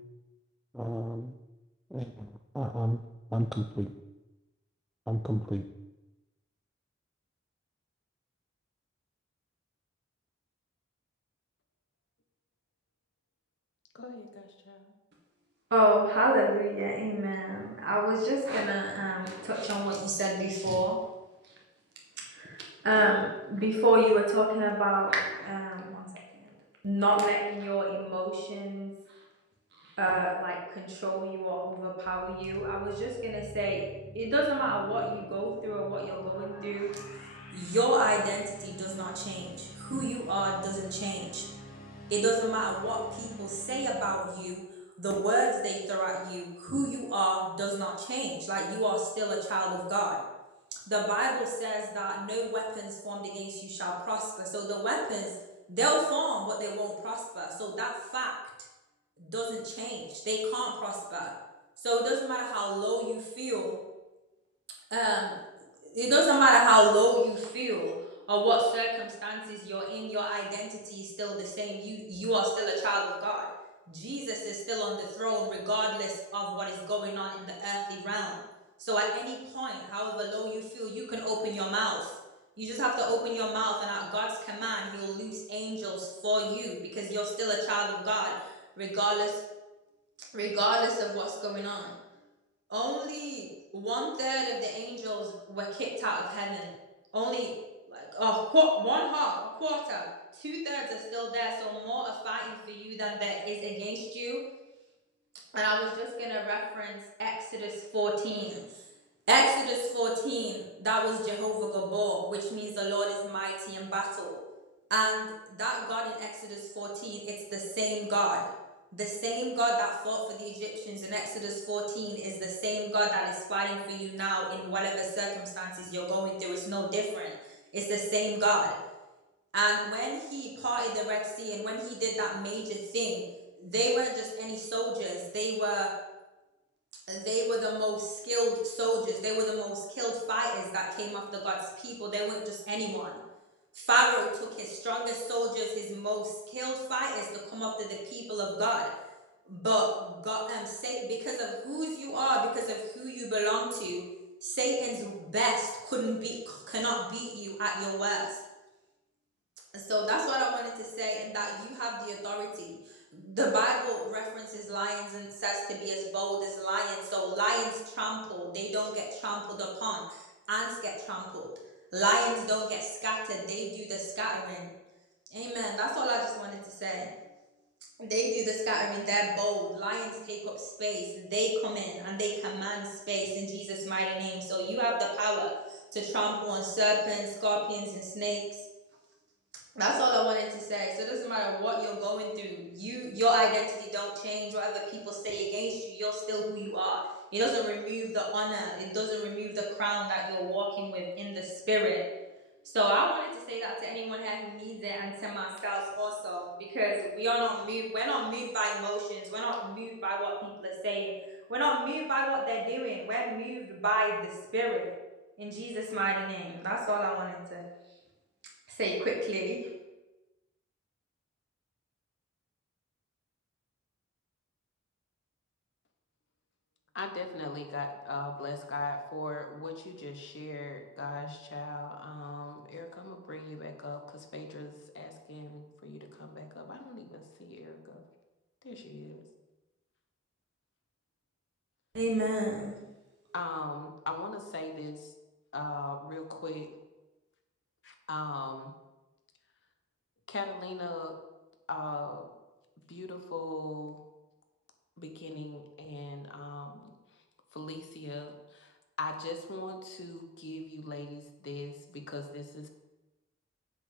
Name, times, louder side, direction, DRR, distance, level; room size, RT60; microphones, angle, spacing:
voice 1, 0.7-1.3 1.9-3.0 3.3-3.9 5.1-5.7, equal, ahead, 4 dB, 0.3 m, -32 dB
voice 2, 13.9-14.9 226.9-238.0 238.6-239.2 243.3-245.1 245.5-246.8 247.8-248.7 250.3-251.2 251.7-252.3 252.9-254.0 255.0-256.9 257.5-262.7, left 2 dB, 65° left, 6 dB, 1.1 m, -39 dB
voice 3, 15.7-21.0 22.3-26.1 26.3-26.6 26.8-28.9 30.0-33.9 34.1-37.0 37.5-41.4 42.1-44.6 45.0-50.2 50.9-55.3 55.7-58.3 59.2-61.3 61.8-63.8 64.9-65.4 65.8-67.9 68.3-73.4 73.9-78.4 78.8-82.1 82.6-88.3 88.8-89.4 90.3-91.9 92.7-93.5 93.7-96.7 97.1-97.5 97.9-100.0 100.3-104.4 105.5-108.6 109.3-114.4 114.9-118.5 118.9-127.4 127.7-128.7 129.5-133.2 133.6-135.9 137.1-143.2 143.7-148.9 149.5-154.0 154.4-158.3 159.7-162.8 163.1-171.5 171.9-174.7 175.3-177.1 178.0-188.4 189.7-197.0 197.3-202.0 202.7-211.1 211.5-214.9 215.4-217.6 218.7-219.7 241.9-242.8, right 1 dB, 60° right, -1 dB, 1.6 m, -30 dB
sound 1, 32.0-44.2, equal, 50° left, 1.9 m, -47 dB
7.7 x 5.0 x 7.3 m, 1.0 s
head